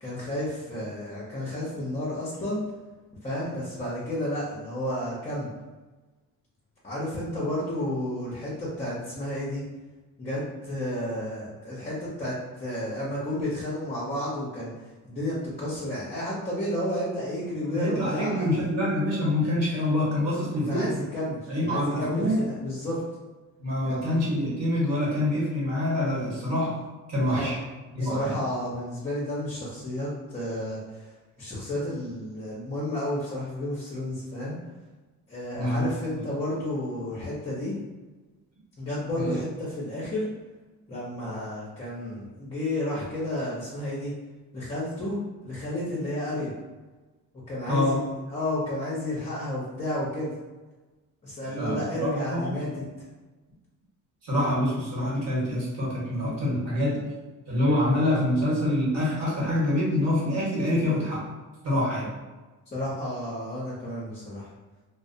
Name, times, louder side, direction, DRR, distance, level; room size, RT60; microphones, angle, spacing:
voice 1, 0.0-2.6 3.2-5.5 6.8-9.6 10.2-14.7 15.0-18.5 20.7-23.0 23.8-24.1 27.3-27.5 27.9-31.1 31.4-34.6 35.3-37.8 38.8-40.3 40.9-44.1 44.5-45.2 45.4-46.5 47.5-48.1 48.3-50.3 51.2-52.8 62.7-64.5, left 1 dB, 20° left, -7 dB, 0.6 m, -31 dB
voice 2, 17.7-20.9 21.5-22.3 23.6-26.8 27.1-27.6 27.9-28.4 35.5-35.9 39.1-39.3 47.7-48.0 51.5-52.5 54.2-57.0 57.5-61.3 61.6-62.1, left 1 dB, 45° right, -6 dB, 1.2 m, -26 dB
2.5 x 2.1 x 2.6 m, 1.2 s
cardioid pair, 115°, 36 cm